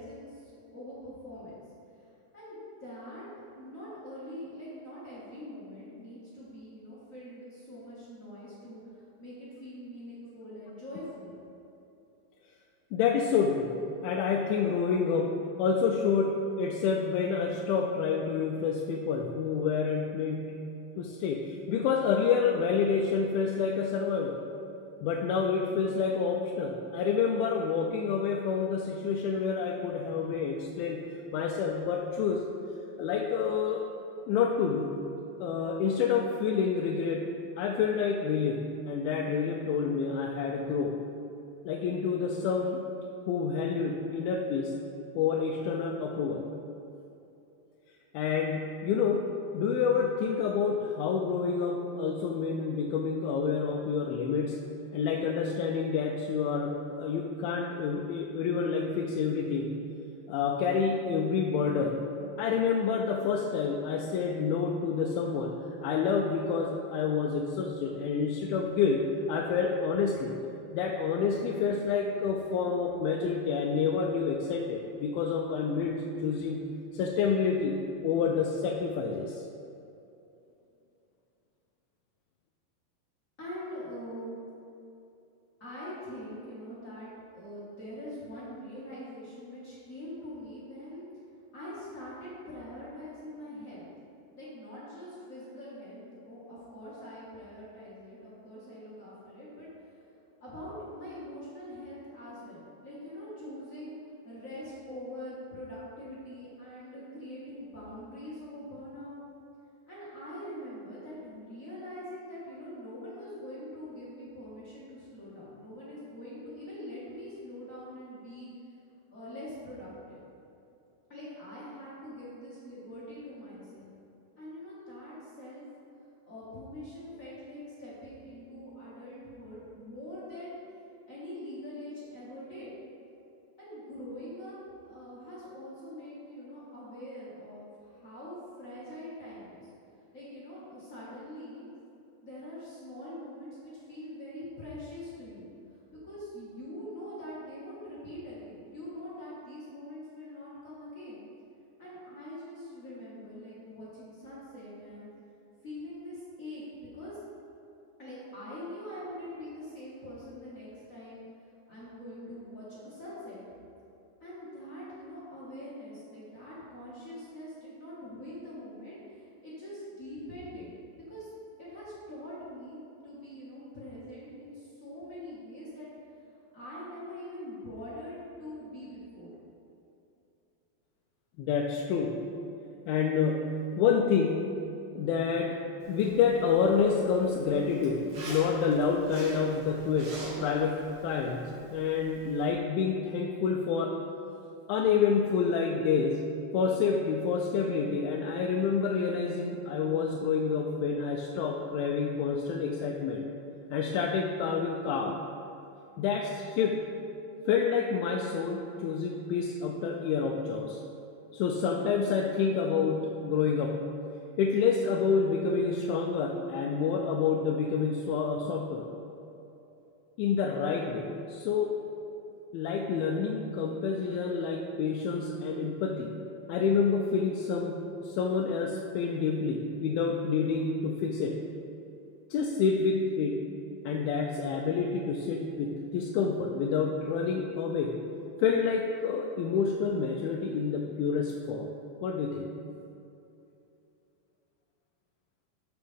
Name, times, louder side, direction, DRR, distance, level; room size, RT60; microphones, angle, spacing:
voice 1, 0.0-1.6 2.0-2.1 2.3-3.3 3.5-11.4 83.4-84.4 85.6-91.1 91.5-93.9 94.3-99.7 100.4-109.2 109.9-118.5 119.1-120.2 121.1-123.9 124.4-125.6 126.3-130.6 131.1-132.7 133.6-134.6 134.8-139.6 140.1-141.6 142.2-145.5 145.9-151.2 151.8-155.1 155.6-157.2 158.0-161.2 161.7-163.4 164.2-170.7 171.1-171.3 171.6-175.9 176.3-179.3, left 1 dB, 45° left, -9 dB, 1.1 m, -43 dB
voice 2, 12.9-13.8 14.0-15.3 15.6-20.5 21.0-24.4 25.0-31.0 31.3-32.4 33.0-33.8 34.3-34.9 35.4-37.2 37.6-41.0 41.6-42.8 43.3-44.8 45.2-46.4 48.1-49.2 49.5-54.6 54.9-59.7 60.3-62.0 62.4-65.5 65.8-70.4 70.7-76.6 76.9-77.8 78.0-79.4 181.4-182.2 182.9-183.4 183.8-184.4 184.9-185.6 185.9-190.2 190.4-191.4 191.7-193.9 194.7-196.2 196.5-203.3 203.7-205.1 206.0-206.8 207.4-210.8 211.3-213.8 214.4-218.9 220.2-221.7 222.5-226.1 226.5-231.4 232.3-233.4 233.8-237.9 238.4-241.7 242.0-242.5, left 6 dB, 85° left, 0 dB, 2.4 m, -28 dB
Zipper (clothing), 185.8-192.5, right 1 dB, 60° right, 3.0 m, -46 dB
14.0 x 5.1 x 3.4 m, 2.8 s
omnidirectional pair, 4.3 m